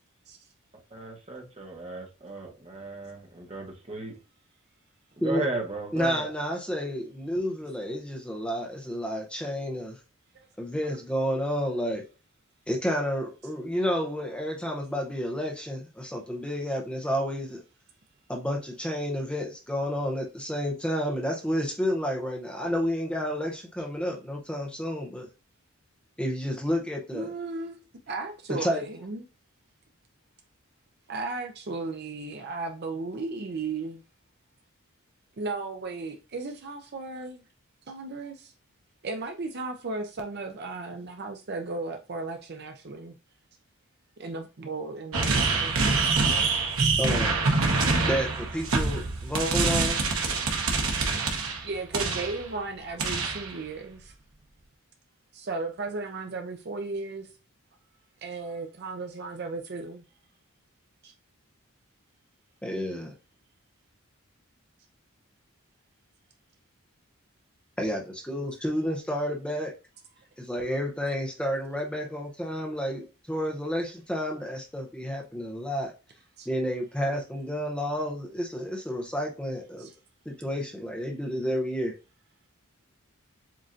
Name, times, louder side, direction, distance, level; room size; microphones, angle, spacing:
voice 1, 0.9-4.2 5.2-6.3, right 3 dB, 25° right, 1.0 m, -35 dB
voice 2, 5.9-10.0 10.6-12.0 12.7-17.6 18.3-25.3 26.2-27.3 28.6-28.8 47.0-47.5 48.1-50.0 62.6-63.2 67.8-69.7 70.4-75.9 76.5-79.9 80.3-82.0, equal, 5° left, 0.6 m, -30 dB
voice 3, 27.1-27.8 28.1-29.3 31.1-34.0 35.4-37.4 37.9-38.5 39.0-43.2 44.2-46.5 51.6-54.1 55.3-57.3 58.2-60.0 61.0-61.1 76.4-76.5 79.8-79.9, right 3 dB, 45° right, 0.5 m, -35 dB
sound 1, 45.1-52.4 53.0-53.5, right 4 dB, 75° right, 1.1 m, -25 dB
7.4 x 2.6 x 2.5 m
head